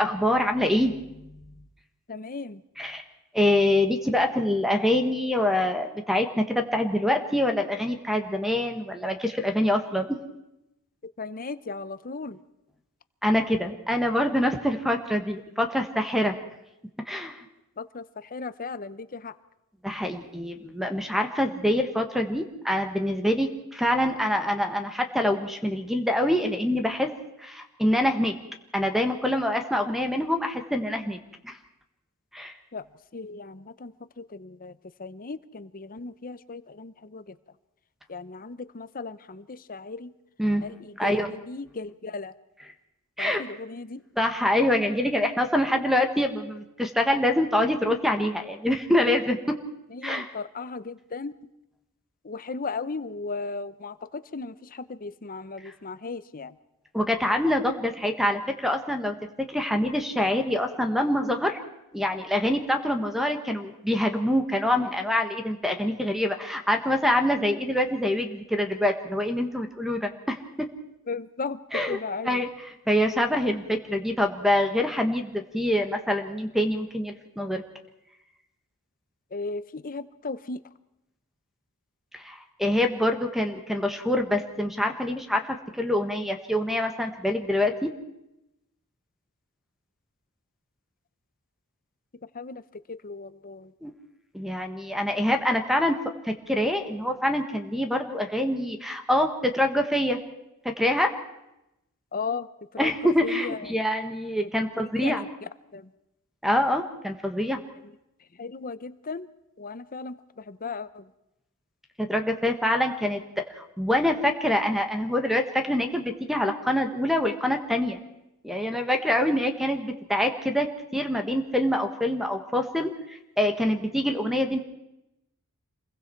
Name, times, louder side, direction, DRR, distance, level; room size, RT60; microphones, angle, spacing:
voice 1, 0.0-1.5 2.8-3.0 3.3-10.2 13.2-16.3 17.0-17.4 19.8-27.1 27.4-28.3 28.7-31.2 31.4-31.6 32.3-32.5 40.4-40.7 41.0-41.3 43.2-43.4 44.2-49.6 50.0-50.3 56.9-59.1 59.5-61.6 61.9-70.7 71.7-72.0 72.2-72.5 72.9-77.6 82.1-87.9 93.8-93.9 94.3-96.0 96.2-100.2 100.8-101.1 102.8-105.2 106.4-107.6 112.0-113.2 113.6-118.0 118.4-120.7 120.9-124.6, left 1 dB, ahead, 6 dB, 1.5 m, -25 dB
voice 2, 2.1-2.6 11.2-12.4 17.8-19.3 32.7-32.8 33.1-37.3 38.1-40.1 40.6-42.3 43.2-44.0 49.9-51.3 52.2-56.5 71.1-72.4 79.3-80.6 92.3-92.6 92.9-93.7 102.1-102.5 102.7-102.9 103.2-103.7 104.4-104.5 104.8-105.3 105.7-105.9 108.4-109.3 109.6-111.1, left 4 dB, 40° left, 14 dB, 0.8 m, -36 dB
27.5 x 22.0 x 4.6 m, 0.87 s
head